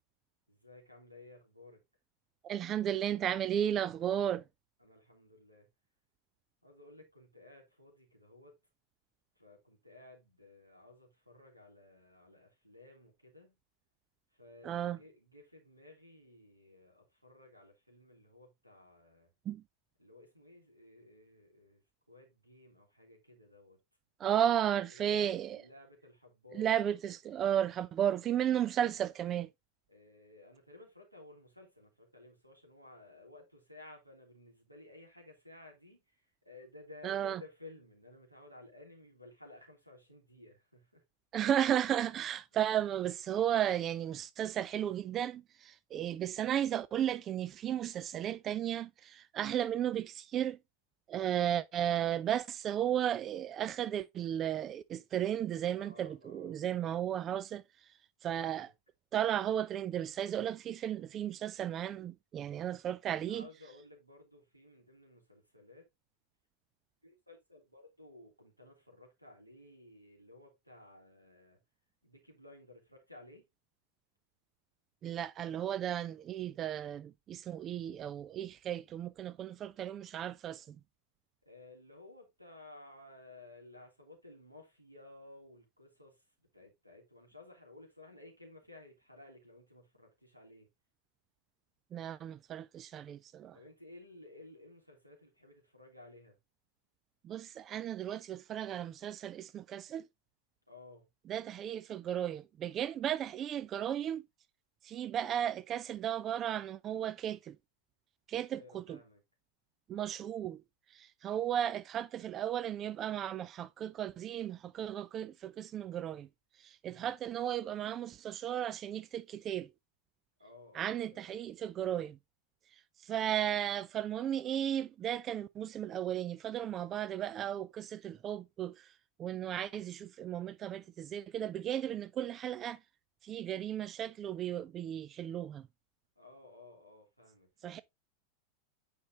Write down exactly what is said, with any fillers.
ازيك عاملة ايه اخبارك؟ الحمد لله. انت عامل ايه الاخبار؟ انا الحمد لله. عاوز اقولك كنت قاعد فاضي كده اهوت. فكنت قاعد آه، عاوز اتفرج على على افلام وكده. اه. فجه جه في دماغي اتفرج على فيلم اللي هو بتاع اللي هو اسمه ايه سكواد جيم او حاجة كده دوت. اه اللي هو عارفاه. لعبة الحبار. لعبة اسك... اه الحبار، وفي منه مسلسل كمان. آه، انا تقريبا اتفرجت على هو المسلسل، انا اتفرجت عليه بس هو عشان هو وقته ساعة، فانا بالنسبة لي اي حاجة ساعة دي آه، ده ده ده اه. ده فيلم، ان انا متعود على الانمي بيبقى الحلقة خمسة وعشرين دقيقة. فاهمة، بس هو يعني مسلسل حلو جدا. إيه، بس انا عايزة اقول لك ان في مسلسلات تانية احلى منه بكتير. آه آه بس هو اخد ال- الترند زي ما انت اه بتقول، اه زي ما هو حاصل. فطلع هو ترند. بس عايزة اقول لك في فيلم، في مسلسل معين يعني انا اتفرجت انا عليه. عاوز اقول لك برضو في من ضمن المسلسلات، في مسلسل برضو كنت انا اتفرجت عليه اللي هو بتاع بيكي بلايندر، اتفرجت عليه. لا، اللي هو ده ايه ده؟ اسمه ايه او ايه حكايته؟ ممكن اكون اتفرجت عليه مش عارفه اسمه. آه، اللي هو بتاع آه، العصابات المافيا والقصص بتاعت بتاعتهم. انا مش عايز احرقهولك صراحة، ان اي كلمة فيها هيتحرق لك لو انت ما اتفرجتيش عليه. لا، ما اتفرجتش عليه طب بصراحه. انت ايه ال- ايه ال- إيه المسلسلات اللي بتحبي تتفرجي عليها؟ بص، انا دلوقتي بتفرج على مسلسل اسمه كاسل. اه ده تحقيق في الجرايم، بجانب بقى تحقيق الجرايم. في بقى كاسل ده عباره عن هو كاتب كاتب ايوه كتب فاهمك. مشهور. هو اتحط في الأول إنه يبقى مع محققة، دي محققة ق- في قسم الجرائم. اتحط إن هو يبقى معاه مستشار عشان يكتب كتاب اه اه عن فاهم. التحقيق في الجرائم. ف... فالمهم ايه، ده كان الموسم الأولاني، فضلوا مع بعض بقى وقصة الحب، وإنه عايز يشوف مامتها ماتت ازاي كده، بجانب إن كل حلقة في جريمة شكل وبيحلوها. اه اه اه فاهمك.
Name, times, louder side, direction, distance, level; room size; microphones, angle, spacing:
voice 1, 0.5-1.8 4.8-5.7 6.6-8.5 9.3-13.6 14.3-19.3 20.0-21.8 22.1-23.8 24.9-26.7 29.9-41.0 55.7-56.9 58.3-58.7 63.1-65.9 67.0-71.6 72.0-73.4 81.4-90.7 93.5-96.4 100.7-101.1 108.5-109.2 116.8-117.1 120.4-121.4 136.1-137.8, left 2 dB, 90° right, 3.2 m, -56 dB
voice 2, 2.4-4.4 14.6-15.0 19.5-19.6 24.2-25.6 26.5-29.5 37.0-37.4 41.3-50.6 51.1-57.6 58.2-58.7 59.1-63.5 75.0-80.8 91.9-93.6 97.2-100.1 101.3-104.2 104.8-107.6 108.3-109.0 109.9-110.6 110.9-116.3 116.6-119.7 120.7-122.2 123.0-128.9 129.2-132.8 133.2-135.7 137.6-137.8, right 10 dB, 30° right, 0.4 m, -34 dB
9.6 x 5.2 x 2.9 m
figure-of-eight pair, 90°, 0 cm